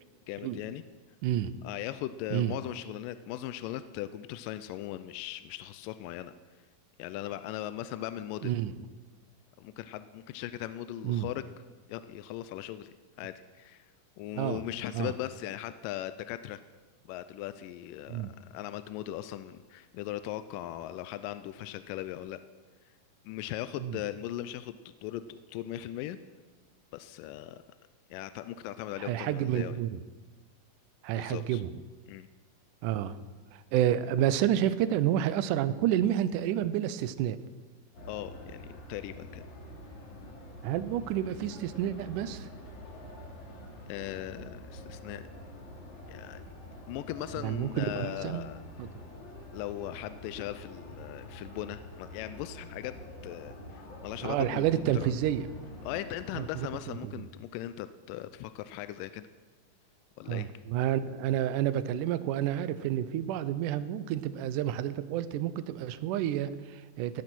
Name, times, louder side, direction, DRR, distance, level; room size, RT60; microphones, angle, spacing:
voice 1, 0.3-0.8 1.6-6.3 7.0-8.6 9.6-11.4 11.9-16.6 17.1-22.4 23.3-26.2 26.9-27.6 28.1-29.8 31.1-31.6 32.1-32.3 38.1-39.5 43.9-45.2 46.1-46.5 46.9-48.6 49.5-53.0 53.2-55.1 55.9-59.3 60.2-60.5, left 13 dB, 85° left, 12 dB, 2.2 m, -39 dB
voice 2, 1.2-1.5 2.3-2.5 8.4-8.7 11.0-11.3 14.4-14.6 14.9-15.1 18.1-18.3 23.8-24.0 29.0-30.0 31.0-31.7 32.8-33.2 33.5-37.4 40.6-42.5 47.4-48.4 48.8-48.9 54.2-55.5 56.4-57.3 60.3-67.2, right 11 dB, 80° right, 14 dB, 2.1 m, -30 dB
sound 1, 37.9-56.7, left 1 dB, 60° left, 3.6 m, -46 dB
15.5 x 10.5 x 6.1 m, 1.4 s
omnidirectional pair, 3.9 m